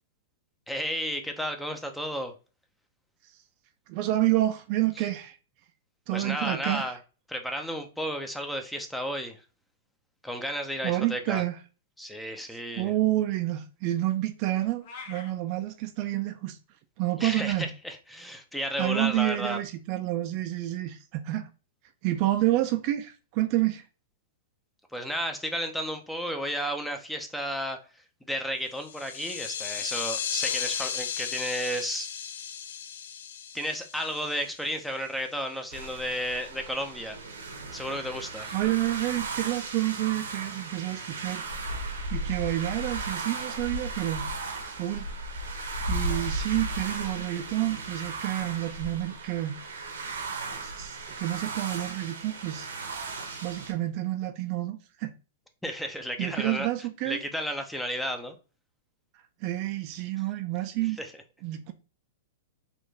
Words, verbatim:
Hey, ¿qué tal? ¿Cómo está todo? ¿Qué pasa, amigo? ¿Bien que ¿Todo Pues bien por nada, acá? nada, preparándome un poco que salgo de fiesta hoy, con ganas de ir a la discoteca. Ahorita, Sí, sí. uy, no, y no invita, ¿no? Bueno, lo malo es que está bien lejos. No, no pasa nada. Pilla Algún regular, la día iré a verdad. visitarlo, sí, sí, sí. ¿Y para dónde vas o qué? Cuéntame. Pues nada, estoy calentando un poco y voy a una fiesta de reggaetón por aquí, que está, eso sé que eres fa- que tienes tienes algo de experiencia con el reggaetón, no siendo de, de Colombia. Seguro que te gusta. Ay, ay, ay, qué loco, no sabía que habías empezado a escuchar y que bailaras y así, no sabía, pero cool. Y sí, te digo, reggaetón, pues acá en Latinoamérica, que no sepa bailar reggaetón, pues básicamente no es latino, ¿no? Le ¿Y a qué quitan horas la, vas o le qué? quitan la nacionalidad, ¿no? Ey, sí, ¿no? Y más si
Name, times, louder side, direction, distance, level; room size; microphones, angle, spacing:
voice 1, 0.7-2.3 6.1-7.0 7.3-9.4 10.2-11.4 12.0-12.9 17.2-19.6 24.9-27.8 28.3-32.1 33.5-37.2 37.7-38.5 55.6-56.7 57.1-58.4 61.0-61.1, equal, 5° left, 0.6 m, -33 dB
voice 2, 3.9-5.4 6.1-6.9 10.8-11.6 12.8-16.6 17.0-17.7 18.8-21.5 22.0-23.8 38.5-41.4 42.1-44.3 44.8-45.1 45.9-49.6 50.6-52.7 53.4-55.1 56.2-57.2 59.4-61.0 61.4-61.7, right 15 dB, 45° right, 0.5 m, -29 dB
sound 1, 14.8-15.3, left 5 dB, 55° left, 1.1 m, -42 dB
sound 2, 28.8-34.8, left 8 dB, 75° left, 0.4 m, -35 dB
sound 3, 35.7-53.7, right 2 dB, 90° right, 1.1 m, -36 dB
4.1 x 2.6 x 3.2 m
hypercardioid pair, 125°, 0 cm